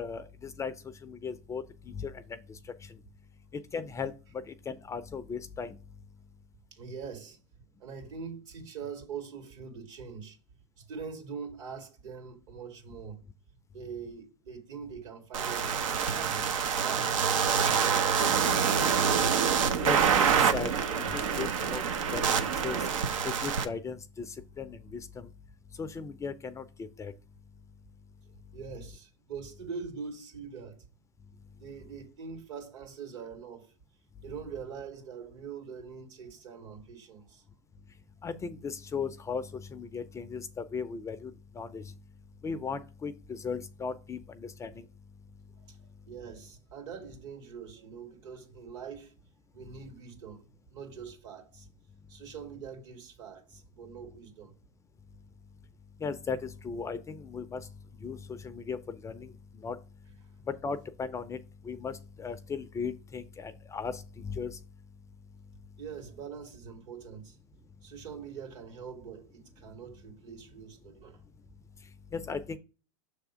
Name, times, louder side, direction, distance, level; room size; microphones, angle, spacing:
voice 1, 0.0-3.0 3.5-5.8 19.8-21.8 22.1-22.9 23.2-25.3 25.8-27.1 38.2-41.9 42.4-44.9 56.0-57.7 58.0-59.8 60.5-64.6 72.1-72.6, left 5 dB, 20° left, 0.4 m, -37 dB
voice 2, 6.7-7.4 7.8-10.4 10.8-13.2 13.7-18.8 28.5-30.8 31.6-33.7 34.2-37.4 45.7-45.8 46.1-49.1 49.5-50.4 50.7-51.7 52.1-54.5 65.8-67.4 67.8-71.2, right 6 dB, 70° right, 2.3 m, -43 dB
sound 1, 15.3-23.6, right 7 dB, 85° right, 0.9 m, -26 dB
6.6 x 3.5 x 4.9 m
hypercardioid pair, 115°, 16 cm